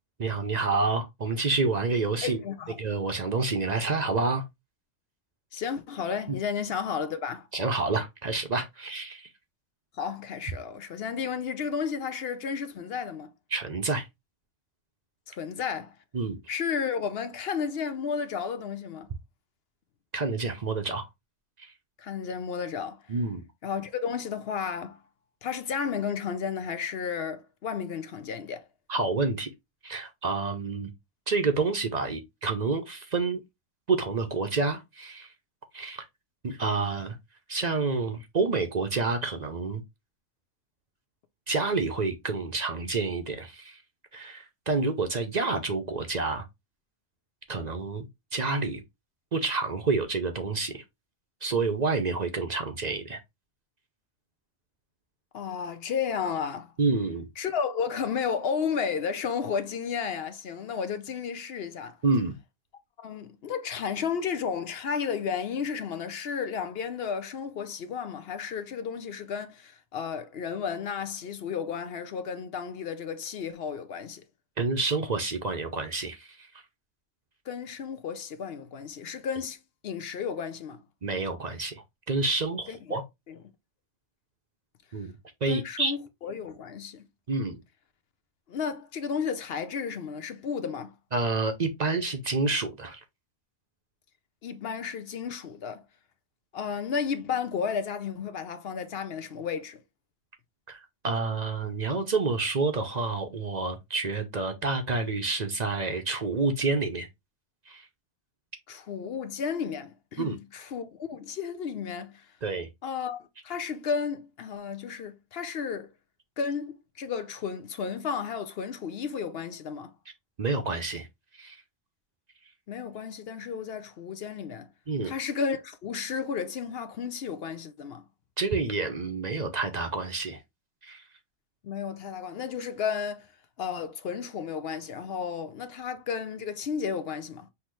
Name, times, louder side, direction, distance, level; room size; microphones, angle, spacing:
voice 1, 0.2-2.4 2.8-4.4 7.5-9.3 13.5-14.1 16.1-16.4 20.1-21.1 21.6-21.7 23.1-23.4 28.9-29.5 29.8-30.9 31.3-33.4 33.9-35.3 35.7-36.0 36.4-37.2 37.5-39.8 41.5-43.8 44.1-46.4 47.5-48.8 49.3-50.8 51.4-53.2 56.8-57.3 62.0-62.4 74.6-76.5 81.0-83.0 84.9-85.1 85.4-85.9 87.3-87.6 91.1-93.0 100.7-107.1 107.7-107.9 110.2-110.4 112.4-112.7 120.4-121.1 121.4-121.6 124.9-125.1 128.4-130.4 130.8-131.0, right 3 dB, 45° right, 0.7 m, -28 dB
voice 2, 2.2-2.8 5.5-7.5 9.9-13.3 15.3-16.0 16.5-19.1 22.0-23.0 23.6-25.0 25.4-28.7 55.3-56.7 57.4-62.0 63.0-74.2 77.5-79.6 79.8-80.8 82.7-83.0 83.3-83.4 85.5-87.0 88.5-90.9 94.4-95.8 96.5-99.8 108.7-112.3 112.8-115.9 116.4-119.9 122.7-124.7 125.0-128.0 131.6-133.3 133.6-137.5, left 6 dB, 65° left, 0.8 m, -33 dB
5.7 x 2.9 x 3.1 m
omnidirectional pair, 1.2 m